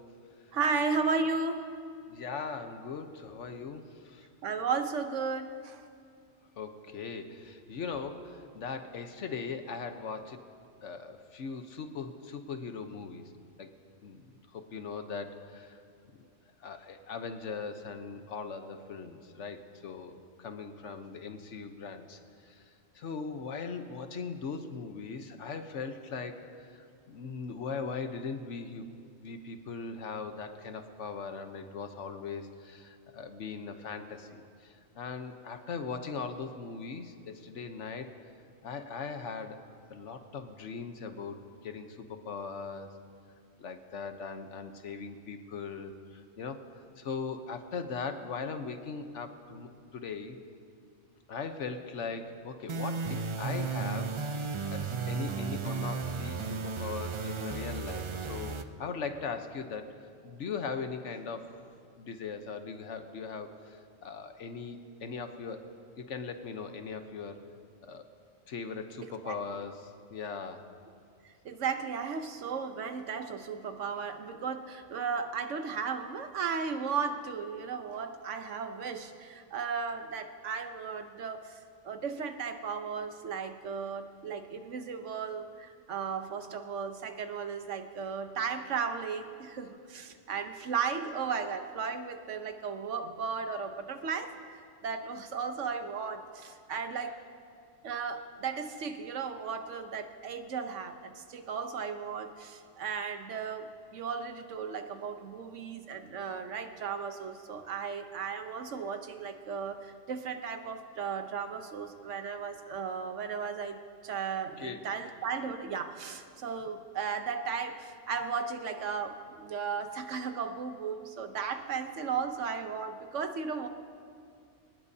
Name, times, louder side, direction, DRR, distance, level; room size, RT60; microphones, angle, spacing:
voice 1, 0.5-1.7 4.4-5.8 69.2-69.3 71.4-81.6 81.8-94.3 94.8-97.1 97.8-123.7, right 5 dB, 80° right, 8 dB, 1.2 m, -35 dB
voice 2, 2.1-4.3 6.6-10.4 10.8-13.3 13.6-13.7 14.0-15.8 16.6-28.9 29.2-38.1 38.6-39.6 39.9-42.9 43.6-46.6 47.0-50.4 51.3-61.6 62.0-65.7 66.0-67.4 67.8-68.0 68.5-70.6 114.6-115.0, left 5 dB, 75° left, 7 dB, 1.3 m, -40 dB
sound 1, 52.7-58.6, right 4 dB, 45° right, 0.4 m, -34 dB
24.0 x 19.0 x 2.8 m, 2.3 s
omnidirectional pair, 1.2 m